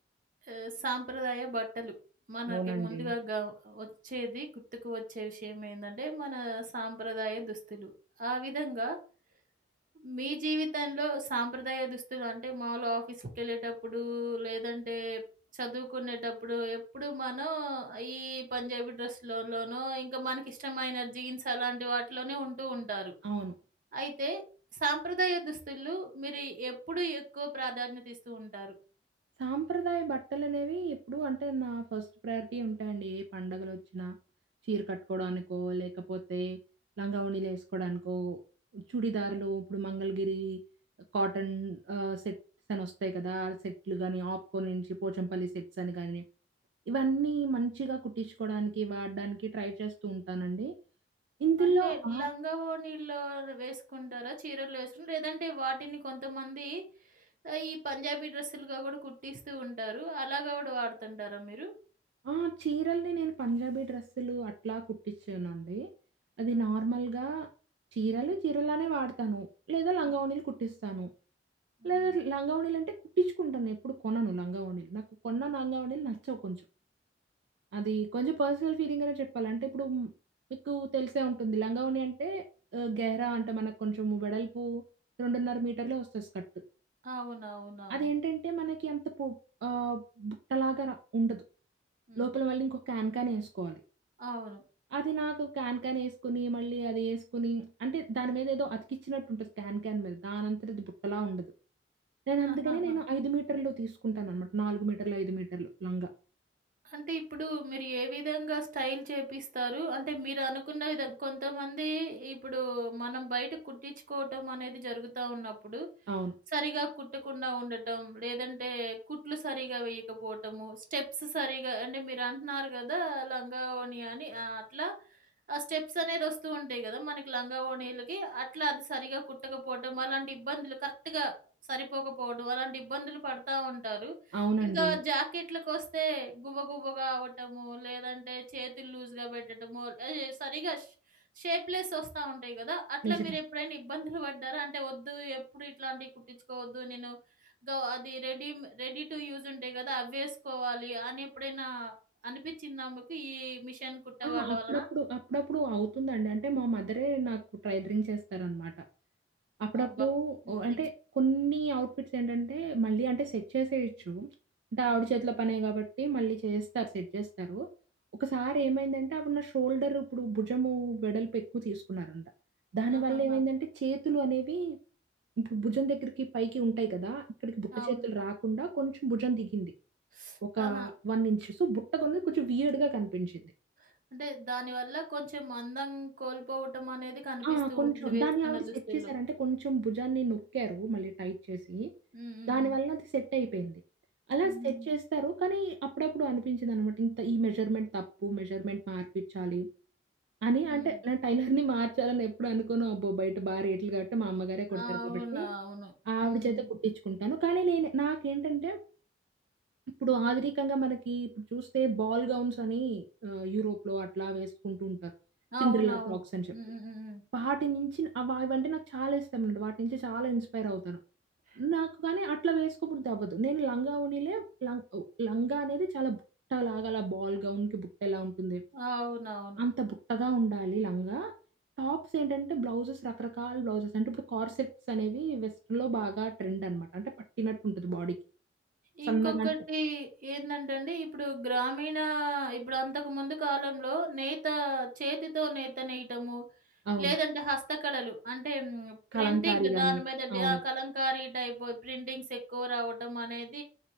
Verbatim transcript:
ఆహ్, సాంప్రదాయ బట్టలు. మనకి అవునండి. ముందుగా గ వచ్చేది గుర్తుకు వచ్చే విషయం ఏందంటే, మన సాంప్రదాయ దుస్తులు. ఆ విధంగా మీ జీవితంలో సాంప్రదాయ దుస్తులు అంటే మామూలుగా ఆఫీస్‌కెళ్ళేటప్పుడు, లేదంటే చదువుకునేటప్పుడు ఎప్పుడు మనం ఈ పంజాబీ డ్రెస్‌లలోనో, ఇంకా మనకిష్టమైన జీన్స్ అలాంటి వాటిలోనే ఉంటూ ఉంటారు. అవును. అయితే సాంప్రదాయ దుస్తులు మీరు ఎప్పుడు ఎక్కువ ప్రాధాన్యత ఇస్తూ ఉంటారు? సాంప్రదాయ బట్టలనేవి ఎప్పుడు అంటే నా ఫస్ట్ ప్రయారిటీ ఉంటాయండి. ఏ పండగలొచ్చినా చీర కట్టుకోవడానికో, లేకపోతే లంగా ఓణీలేసుకోవడానికో, చుడిదారులు ఇప్పుడు మంగళగిరి కాటన్ ఆహ్, సెట్స్ అనొస్తాయి కదా! సెట్లు గాని, ఆప్కో నుంచి పోచంపల్లి సెట్స్ అని గాని, ఇవన్నీ మంచిగా కుట్టించుకోవడానికి, వాడడానికి ట్రై చేస్తూ ఉంటానండి. ఇందులో అంటే ఆ లంగా ఓణీలో వేసుకుంటారా? చీరల్లో వేసుకుంటారా? లేదంటే వాటిని కొంతమంది ఆహ్, ఈ పంజాబీ డ్రెస్సులుగా గూడా కుట్టిస్తూ ఉంటారు. అలాగా గూడా వాడుతుంటారా మీరు? ఆ! చీరల్ని నేను పంజాబీ డ్రెస్సులు అట్లా కుట్టించనండి. అది నార్మల్‌గా చీరలు చీరలానే వాడతాను. లేదా లంగావోణీలు కుట్టిస్తాను. లేదా హ్మ్. లంగావోణీలంటే కుట్టించుకుంటాను. ఎప్పుడు కొనను లంగావోణీలు. నాకు కొన్న లంగావోణీలు నచ్చవు కొంచెం. అది కొంచెం పర్సనల్ ఫీలింగ్ అనే చెప్పాలి. అంటే ఇప్పుడు మీకు తెలిసే ఉంటుంది. లంగావోణి అంటే ఆహ్, గెహరా అంటే మనకు కొంచెం వెడల్పు రెండున్నర మీటర్లే వస్తది స్కర్ట్. అవునవునవును. అదేంటంటే మనకి అంత పొ ఆహ్, బుట్టలాగా ర ఉండదు. హ్మ్. లోపల మళ్ళీ ఇంకో క్యాన్ క్యాన్ ఏసుకోవాలి. అవును. అది నాకు క్యాన్ క్యాన్ ఏసుకొని, మళ్ళీ అది ఏసుకొని అంటే దాని మీద ఏదో అతికిచ్చినట్టు ఉంటది క్యాన్ క్యాన్ మీద. దానంతట అది బుట్టలా ఉండదు. నేను అందుకనే ఆహాహా! నేను ఐదు మీటర్లు తీసుకుంటాననమాట. నాలుగు మీటర్లు, ఐదు మీటర్లు లంగా. అంటే ఇప్పుడు మీరు ఏ విధంగా స్టైల్ చేపిస్తారు? అంటే మీరు అనుకున్న విధం కొంతమంది ఇప్పుడు మనం బయట కుట్టించుకోవటం అనేది జరుగుతా ఉన్నప్పుడు, అవును. సరిగా కుట్టకుండా ఉండటం, లేదంటే కుట్లు సరిగా వేయకపోవటము, స్టెప్స్ సరిగా అంటే మీరు అంటున్నారు గదా! లంగా ఓణి అని ఆహ్, అట్లా ఆ స్టెప్స్ అనేది వస్తూ ఉంటాయి గదా! మనకి లంగా ఓణీలకి. అట్లా అది సరిగా కుట్టకపోవటం, అలాంటి ఇబ్బందులు కరెక్ట్‌గా సరిపోకపోవడం, అలాంటి ఇబ్బందులు పడతా ఉంటారు. ఇంకా అవునండి. జాకెట్లకొస్తే గువ్వ గువ్వగా అవ్వటము, లేదంటే చేతులు లూజ్‌గా పెట్టటము, ఏ సరిగా ష్ షేప్‌లెస్ ఒస్తా ఉంటాయి గదా! అట్లా నిజమే. మీరెప్పుడైనా ఇబ్బందులు పడ్డారా? అంటే వద్దు ఎప్పుడు ఇట్లాంటివి కుట్టించుకోవద్దు. నేను గ అది రెడీ రెడీ టు యూజ్ ఉంటాయి గదా! అవ్వేసుకోవాలి అని ఎప్పుడైనా అనిపిచ్చిందా మీకు ఈ మిషన్ ఆ! కుట్టేవాళ్ళ వలన? అప్పుడప్పుడు, అప్పుడప్పుడు అవుతుందండి. అంటే మా మదరే నాకు టైలరింగ్ చేస్తారనమాట. అబ్బా! అప్పుడప్పుడు ఓహ్, అంటే నైస్. కొన్ని ఔట్‌ఫిట్స్ ఏంటంటే మళ్ళీ అంటే సెట్ చేసేయొచ్చు. అంటే ఆవిడ చేతిలో పనే గాబట్టి మళ్ళీ చేస్తారు, సెట్ చేస్తారు. ఒకసారి ఏమైందంటే ఆవిడ నా షోల్డర్ ఇప్పుడు భుజము వెడల్పు ఎక్కువ తీసుకున్నారంట. దానివల్ల ఆహాహా! ఏమైందంటే చేతులు అనేవి ఇప్పుడు భుజం దగ్గరికి పైకి ఉంటాయి కదా! ఇక్కడికి బుట్ట అవును. చేతులు రాకుండా కొంచెం భుజం దిగింది. ఒక ఆహా! ఒక ఇంచ్. సో, బుట్ట కొంచెం కొంచెం వియర్డ్‌గా కనిపించింది. అంటే దానివల్ల కొంచెం అందం కోల్పోవటం అనేది ఆ! కనిపిస్తూ కొంచెం ఉంటుంది దాన్ని వేసుకున్న ఆవిడ సెట్ దుస్తుల్లో. చేసారు. అంటే కొంచెం భుజాన్ని నొక్కారు మళ్ళీ టైట్ చేసి. హ్మ్. హ్మ్. హ్మ్. దానివల్ల అది సెట్ అయిపోయింది. అలా సెట్ హ్మ్. చేస్తారు. కానీ అప్పుడప్పుడు అనిపించిందనమాట. ఇంత ఈ మెజర్‌మెంట్ తప్పు. మెజర్‌మెంట్ మార్పిచ్చాలి అని అంటే హ్మ్. నేను టైలర్‌ని మార్చాలని ఎప్పుడు అనుకోను. అబ్బో! బయట బా రేట్లు కాబట్టి మా అమ్మగారే కుడతారు కాబట్టి అవునవును. ఆవిడ చేత హ్మ్. కుట్టించుకుంటాను. కానీ నేను నాకేంటంటే ఇప్పుడు ఆధునికంగా మనకి ఇప్పుడు చూస్తే బాల్ గౌన్స్ అని ఆహ్, యూరోప్‌లో అట్లా వేసుకుంటూ ఉంటారు. సిండ్రెల్లా అవునవును. ఫ్రాక్స్ అని హ్మ్. చెప్పి. హ్మ్. హ్మ్. హ్మ్. వాటి నుంచి అవ అవంటే నాకు చాలా ఇష్టమండి. వాటి నుంచి చాలా ఇన్‌స్పైర్ అవుతాను. నాకు కానీ అట్లా వేసుకోబుద్ధి అవ్వదు. నేను లంగా ఓణిలే లం లంగా అనేది చాలా బుట్టలాగా అలా బాల్ గౌన్‌కి బుట్ట ఎలా ఉంటుంది, అవునవును. అంత బుట్టగా ఉండాలి లంగా. టాప్స్ ఏంటంటే బ్లౌజెస్ రకరకాల బ్లౌజెస్ అంటే ఇప్పుడు కార్సెట్స్ అనేవి వెస్టర్న్‌లో బాగా ట్రెండ్ అనమాట. అంటే పట్టినట్టు ఉంటది బాడీకి. సన్నగా అంటే ఇంకొకటి ఏందంటే అండి, ఇప్పుడు గ్రామీణ ఇప్పుడు అంతకుముందు కాలంలో నేత చేతితో నేత నేయటము, అవును. లేదంటే హస్తకళలు అంటే హ్మ్, ప్రింటింగ్ కలంకారీ గాని దాని మీద డి ఆ అవును. కలంకారీ టైపు ప్రింటింగ్స్ ఎక్కువ రావటం అనేది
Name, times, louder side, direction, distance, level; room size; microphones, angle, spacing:
voice 1, 0.5-1.9 2.3-7.9 8.2-9.0 10.0-15.2 15.5-23.1 23.9-24.4 24.8-28.7 51.6-56.8 57.4-61.7 66.5-66.7 70.0-70.1 71.8-72.2 87.0-88.1 92.1-92.3 94.2-94.6 102.4-103.0 106.8-115.9 116.5-124.9 125.5-131.3 131.7-134.1 134.6-140.9 141.4-147.2 147.6-151.9 152.2-154.9 159.6-160.0 160.7-160.8 164.9-165.1 172.9-173.4 177.7-178.1 180.1-180.9 184.1-189.1 192.1-192.8 194.4-194.9 200.7-201.0 204.7-205.9 206.2-206.7 215.5-216.2 216.5-217.2 221.5-221.6 228.7-229.6 239.0-246.4 247.0-253.6, right 2 dB, 50° right, 0.7 m, -35 dB
voice 2, 2.5-3.1 23.2-23.5 29.4-34.1 34.7-36.6 37.0-38.4 38.7-40.6 41.1-42.4 42.7-46.2 46.9-50.7 51.4-52.3 62.2-65.9 66.4-67.5 67.9-71.1 71.8-76.6 77.7-80.1 80.5-82.4 82.7-84.8 85.2-86.4 87.9-91.4 92.2-93.8 94.9-101.5 102.3-106.1 116.1-116.3 134.3-135.0 143.0-143.4 154.2-158.8 159.6-164.3 164.7-167.7 168.2-172.2 172.7-174.8 175.4-179.7 180.4-183.5 187.4-191.9 192.5-193.8 194.3-199.7 200.4-205.5 206.1-208.8 210.0-215.1 215.6-216.5 217.3-221.0 221.6-226.2 226.5-228.6 229.6-231.3 231.8-238.2 239.1-239.5 246.9-247.1 249.1-250.0 250.3-250.6, right 4 dB, 70° right, 0.3 m, -32 dB
3.9 x 2.8 x 3.0 m
head